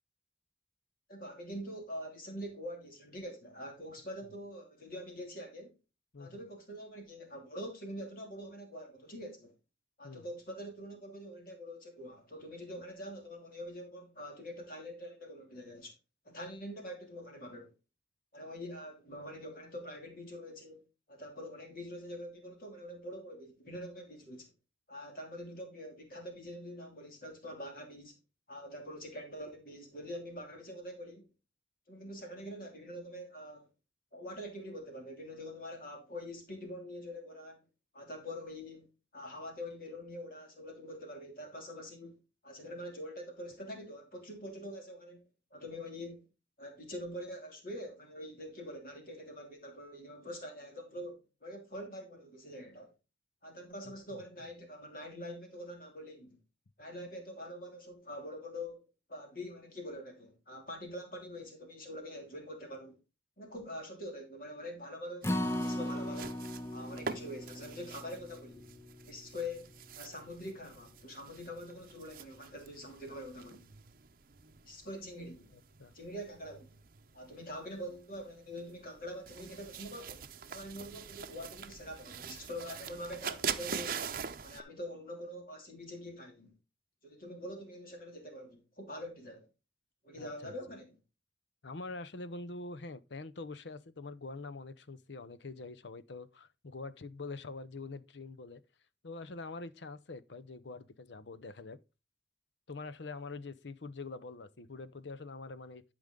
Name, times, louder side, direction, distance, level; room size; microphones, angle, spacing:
voice 1, 1.1-5.7 6.2-9.5 10.0-15.9 16.2-17.7 18.3-20.8 21.1-24.5 24.9-28.2 28.5-31.3 31.9-33.7 34.1-37.6 37.9-38.9 39.1-42.2 42.4-45.3 45.5-46.3 46.6-52.9 53.4-56.4 56.8-63.0 63.4-66.4 66.7-68.7 69.0-69.7 70.0-73.7 74.6-75.5 75.9-76.8 77.1-80.2 80.5-84.1 84.4-86.5 87.0-89.5 90.0-91.0, equal, 50° left, 2.8 m, -45 dB
voice 2, 53.8-54.2 75.5-75.9 90.2-90.5 91.6-98.6 99.0-101.8 102.7-105.8, left 3 dB, 75° left, 0.7 m, -45 dB
Acoustic guitar, 65.2-71.5 71.9-72.0 72.4-72.5, left 1 dB, 15° left, 0.7 m, -39 dB
sound 1, 65.2-84.6, right 7 dB, 50° right, 0.7 m, -45 dB
12.0 x 5.1 x 3.8 m
head